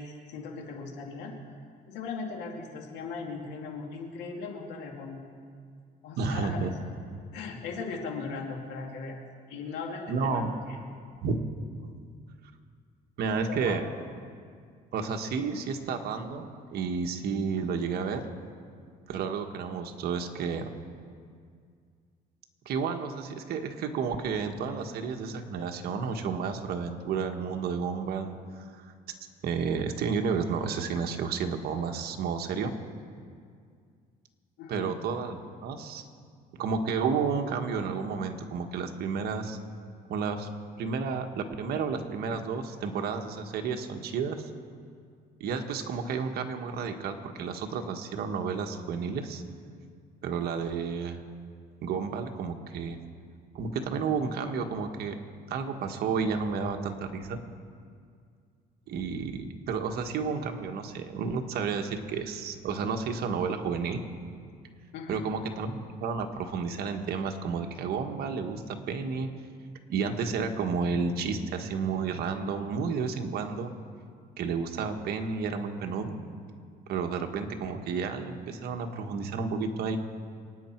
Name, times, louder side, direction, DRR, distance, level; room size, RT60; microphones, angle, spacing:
voice 1, 0.0-1.3 1.9-5.4 6.0-6.8 7.3-9.2 9.5-10.8 13.5-13.8 34.6-34.9 64.9-65.2, left 4 dB, 85° left, 1 dB, 2.4 m, -38 dB
voice 2, 6.2-6.7 10.1-10.5 11.2-11.4 13.2-13.9 14.9-18.2 19.1-20.6 22.6-28.3 28.7-28.9 29.4-32.7 34.7-36.0 36.5-39.6 40.1-40.5 40.8-44.5 45.4-49.4 50.2-51.2 51.8-53.0 53.5-55.2 55.5-57.4 58.9-64.0 65.1-69.3 69.9-73.7 74.4-76.2 76.9-80.0, right 5 dB, 70° right, 5 dB, 1.5 m, -31 dB
26.0 x 9.7 x 4.6 m, 2.1 s
cardioid pair, 110°, 17 cm